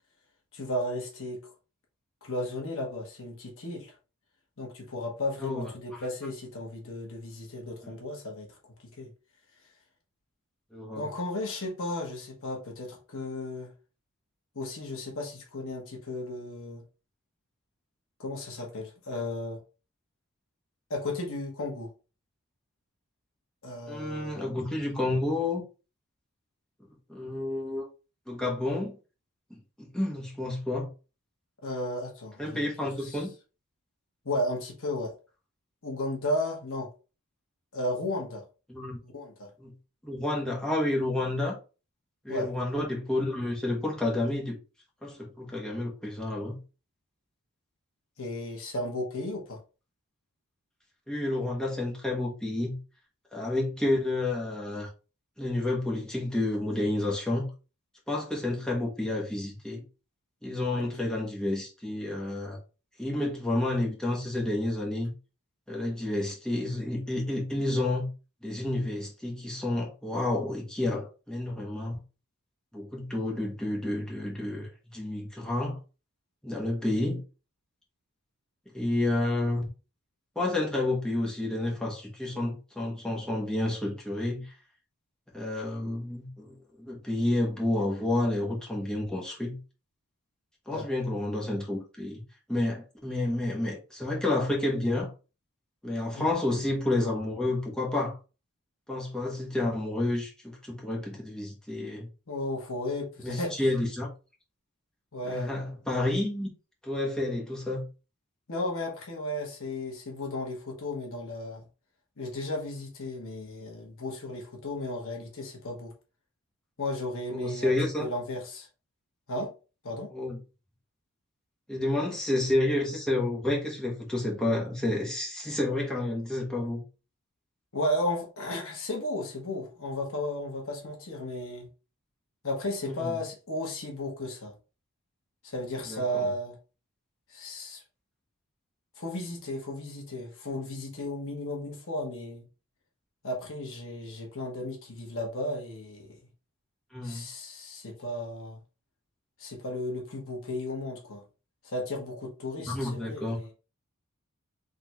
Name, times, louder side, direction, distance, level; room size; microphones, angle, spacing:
voice 1, 0.5-1.5 2.2-3.9 4.6-8.5 9.0-9.1 11.0-13.7 14.5-16.8 18.2-19.6 20.9-21.9 23.6-24.4 31.6-33.2 34.2-35.1 35.8-36.9 37.7-38.4 39.0-39.5 42.3-42.5 48.2-49.6 60.7-60.9 90.7-90.9 96.1-96.4 102.3-103.6 105.1-105.5 108.5-111.7 112.2-115.9 116.8-117.7 118.0-118.7 119.3-119.5 119.8-120.1 127.7-131.7 132.4-134.5 135.4-136.5 137.3-137.8 139.0-142.4 143.2-146.1 147.0-148.6 149.4-151.2 151.6-153.5, left 1 dB, 60° left, 1.3 m, -34 dB
voice 2, 5.4-5.7 10.7-11.1 23.9-25.6 27.1-27.9 28.3-29.0 29.5-30.9 32.4-33.3 38.7-39.0 39.6-39.7 40.0-41.6 42.2-44.6 45.0-46.5 51.1-52.8 53.3-54.9 55.4-57.4 58.1-59.8 60.4-62.6 63.0-65.1 65.7-68.1 68.4-72.0 72.7-75.8 76.4-77.2 78.7-79.7 80.3-84.5 85.3-89.6 90.7-92.2 92.5-95.1 95.8-98.2 98.9-102.1 103.2-104.1 105.3-106.5 106.8-107.9 117.3-118.0 120.1-120.4 121.7-126.8 132.9-133.2 135.9-136.3 146.9-147.2 152.7-153.4, left 1 dB, 5° left, 1.2 m, -30 dB
3.9 x 3.4 x 2.9 m
head